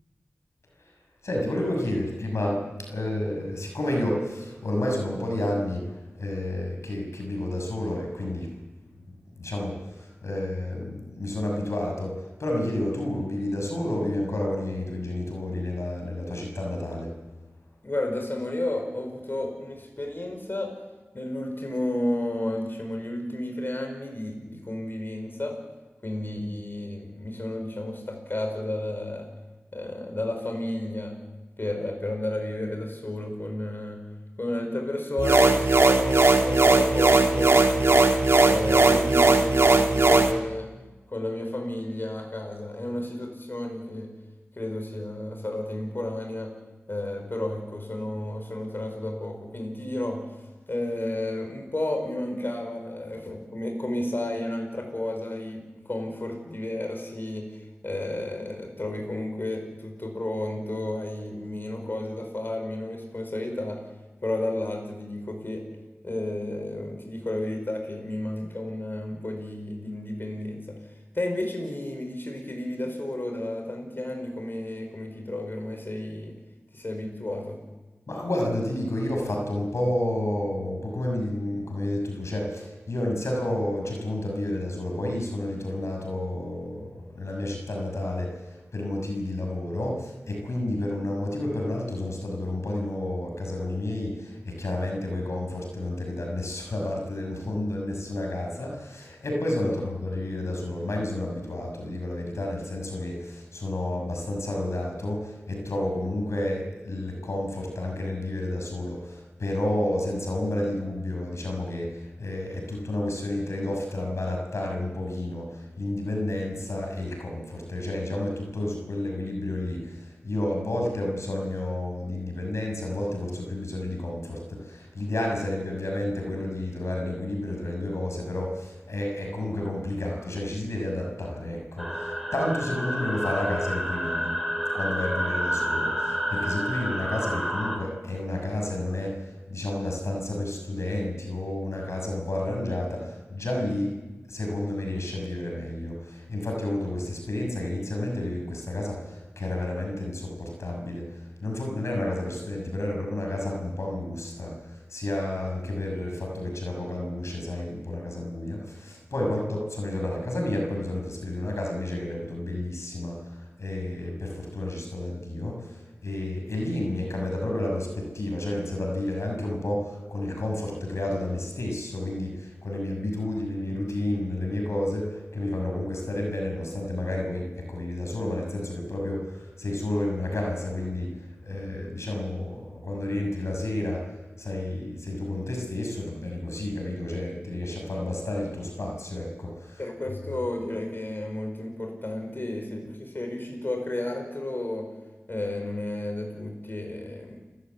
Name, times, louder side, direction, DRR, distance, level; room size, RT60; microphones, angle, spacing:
voice 1, 1.2-8.5 9.4-17.1 78.1-134.4 134.7-144.0 144.3-189.8, left 1 dB, 85° left, 1 dB, 6.4 m, -31 dB
voice 2, 17.8-20.7 21.1-25.6 26.0-29.3 29.7-31.2 31.6-34.0 34.4-38.1 38.4-40.7 41.1-44.1 44.5-46.5 46.9-63.8 64.2-65.7 66.0-76.4 76.7-77.6 99.5-99.8 159.2-159.3 189.8-194.9 195.3-197.4, left 1 dB, 50° left, 3 dB, 4.9 m, -32 dB
sound 1, 35.2-40.3, right 3 dB, 65° right, 2.3 m, -19 dB
sound 2, 131.8-137.8, equal, ahead, 5.4 m, -29 dB
30.0 x 15.0 x 8.4 m, 1.2 s
wide cardioid pair, 50°, 5 cm